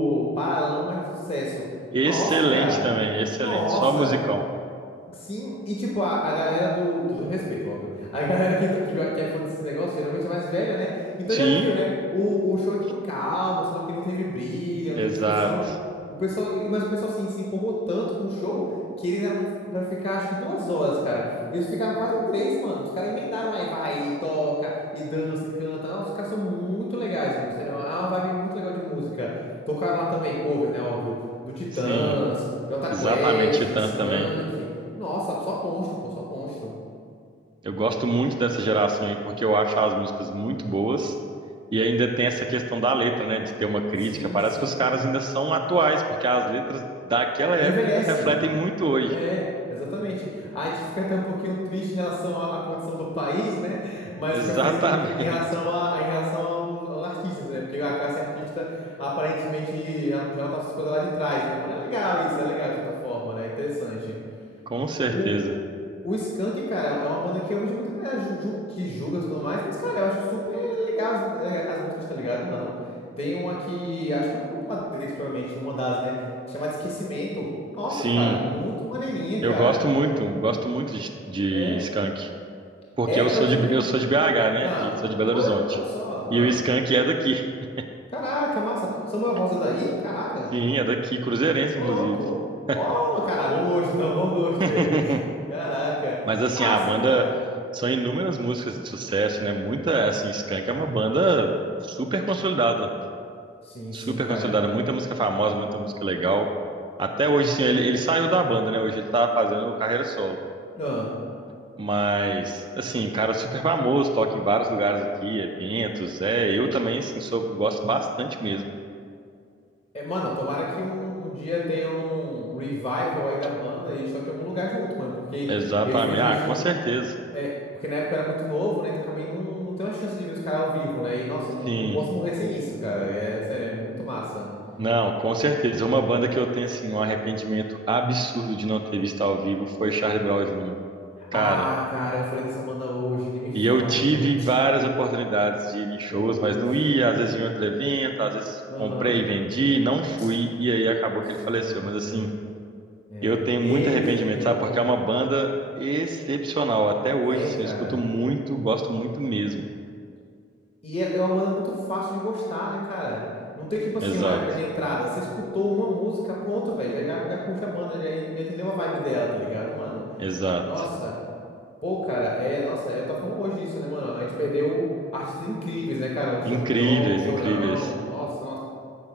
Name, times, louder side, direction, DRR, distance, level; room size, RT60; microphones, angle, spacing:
voice 1, 0.0-1.6 2.0-2.9 3.3-4.2 5.1-10.9 11.2-15.1 15.4-15.6 16.2-18.7 19.0-29.3 29.7-31.1 31.4-32.4 32.7-34.7 34.9-36.7 44.1-44.8 47.5-48.3 49.1-49.4 49.7-64.2 65.1-65.4 66.0-72.7 73.2-76.1 76.5-79.8 81.5-81.8 83.1-83.9 84.6-84.9 85.3-86.5 88.1-90.5 91.8-92.4 92.7-95.1 95.5-96.2 96.5-97.3 103.6-104.5 110.8-111.1 119.9-125.5 125.8-126.5 127.3-134.5 141.3-144.3 146.1-147.0 148.7-149.1 150.5-150.8 151.5-152.3 153.1-154.8 157.2-158.0 160.8-163.2 163.6-170.0 170.6-171.1 171.8-174.9 175.1-178.6, equal, 35° left, -3 dB, 1.0 m, -27 dB
voice 2, 1.9-4.4 11.3-11.7 15.0-15.7 31.8-32.1 32.9-34.3 37.6-41.1 41.7-49.2 54.3-55.4 64.7-65.5 77.9-78.4 79.4-82.3 83.0-85.6 86.3-87.5 90.5-92.2 92.7-92.8 94.6-95.2 96.3-97.3 97.7-101.5 101.8-102.9 103.9-106.5 107.0-110.4 111.8-118.7 125.5-127.1 131.7-132.0 134.8-140.8 141.3-141.7 143.5-152.3 153.2-159.6 164.0-164.4 170.2-170.9 176.5-177.9, right 2 dB, 25° right, 5 dB, 0.4 m, -24 dB
8.7 x 4.6 x 5.8 m, 2.3 s
head